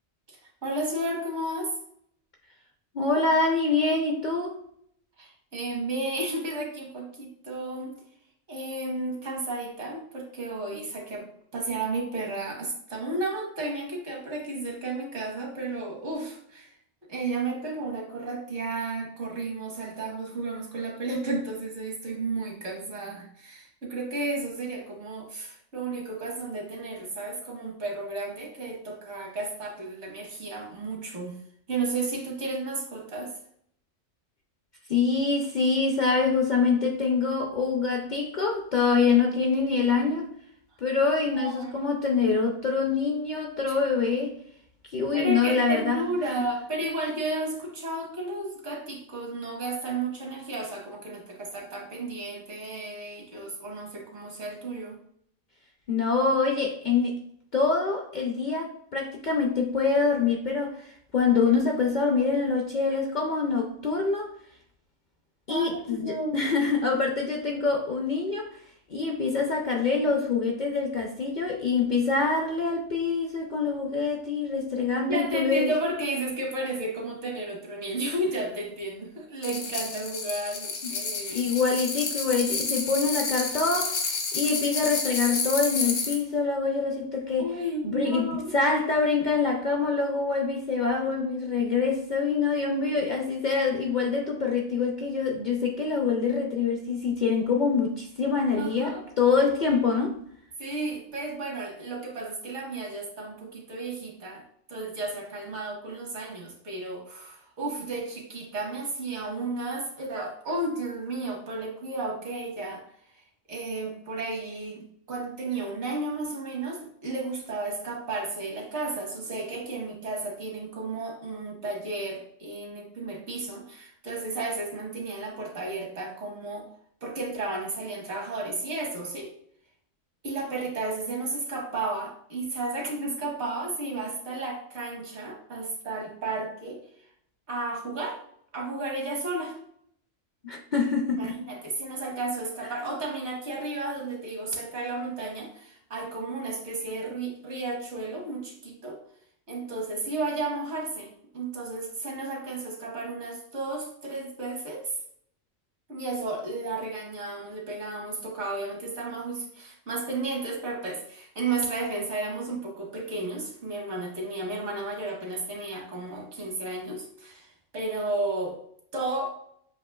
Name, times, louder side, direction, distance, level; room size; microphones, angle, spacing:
voice 1, 0.3-1.7 5.2-7.9 8.5-16.7 17.1-31.3 31.7-33.3 41.3-41.7 45.1-55.0 65.5-66.4 75.1-81.4 87.4-88.5 98.6-99.0 99.7-99.8 100.6-104.4 104.7-112.8 113.5-126.7 127.0-129.3 130.2-136.8 137.5-138.2 138.5-139.6 141.1-149.0 149.5-154.9 155.9-168.6 168.9-169.3, right 2 dB, 75° right, 1.4 m, -33 dB
voice 2, 2.9-4.6 34.9-40.3 40.8-44.3 44.9-46.0 55.9-57.2 57.5-60.9 61.1-64.3 65.5-68.5 68.9-75.7 80.8-80.9 81.3-84.0 84.3-87.5 87.8-100.2 140.4-141.4, left 4 dB, 50° left, 0.6 m, -25 dB
sound 1, 79.4-86.2, left 4 dB, 70° left, 1.1 m, -30 dB
7.1 x 2.8 x 2.3 m
omnidirectional pair, 1.2 m